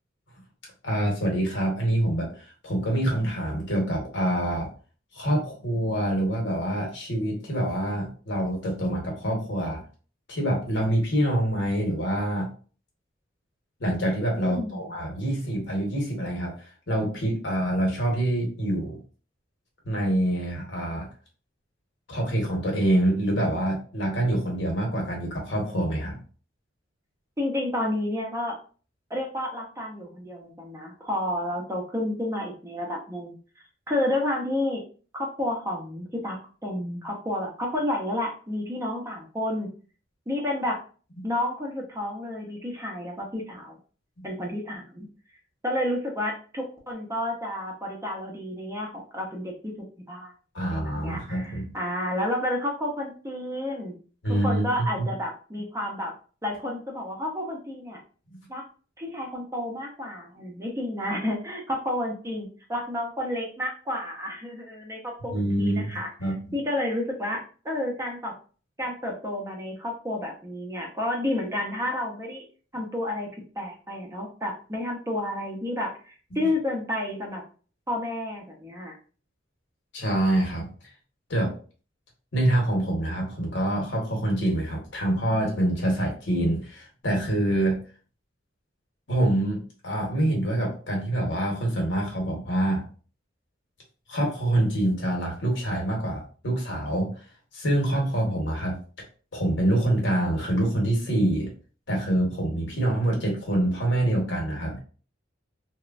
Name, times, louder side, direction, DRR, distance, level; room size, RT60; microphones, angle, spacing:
voice 1, 0.8-4.7 5.1-9.8 10.3-12.5 13.8-16.5 16.9-19.0 19.8-21.1 22.1-26.2 50.5-51.7 54.2-55.1 65.3-66.5 76.4-76.5 79.9-80.7 81.3-81.5 82.3-87.8 89.1-92.9 94.1-97.2 97.5-98.8 99.3-101.5 101.9-104.8, right 1 dB, 65° left, 0 dB, 1.0 m, -26 dB
voice 2, 14.4-14.9 27.4-28.6 29.1-33.4 33.9-34.8 35.1-39.7 40.3-40.8 41.2-43.8 44.2-45.1 45.6-49.7 50.1-50.3 50.7-54.0 54.2-56.1 56.4-58.0 58.5-58.6 59.0-66.1 66.5-68.3 68.8-72.4 72.7-73.3 73.6-77.4 77.9-79.0, left 1 dB, 15° right, 0 dB, 0.5 m, -30 dB
3.0 x 2.1 x 2.4 m, 0.39 s
head